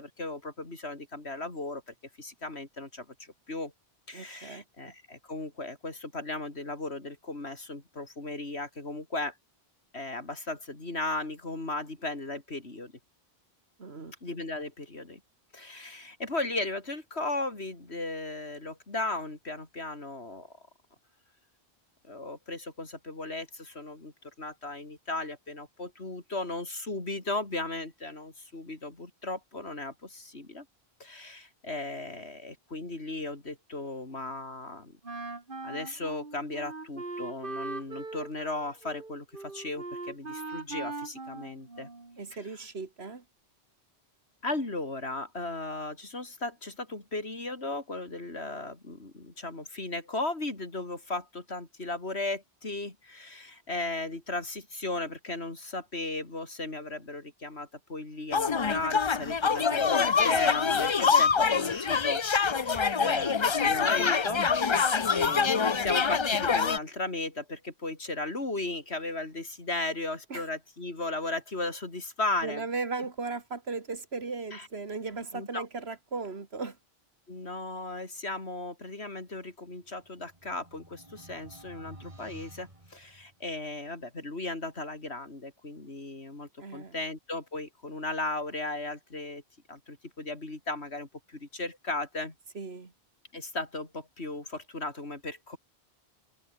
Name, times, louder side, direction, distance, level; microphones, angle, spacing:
voice 1, 0.0-3.7 4.1-9.3 9.9-12.9 14.2-15.2 15.5-20.5 22.1-24.1 24.4-30.7 31.0-35.0 35.6-41.9 44.4-72.6 74.5-74.7 75.3-75.6 77.3-89.4 89.7-92.3 93.3-95.6, left 2 dB, 90° left, 4.4 m, -36 dB
voice 2, 4.1-4.9 13.8-14.1 42.2-43.2 65.6-65.9 70.3-70.5 72.4-76.8 86.6-87.0 92.5-92.9, right 4 dB, 75° right, 2.4 m, -37 dB
Wind instrument woodwind instrument, 35.0-42.3, right 3 dB, 55° right, 2.7 m, -40 dB
sound 1, 58.3-66.8, left 5 dB, 35° left, 0.6 m, -25 dB
sound 2, 79.7-83.7, right 1 dB, 30° right, 3.8 m, -52 dB
omnidirectional pair, 1.1 m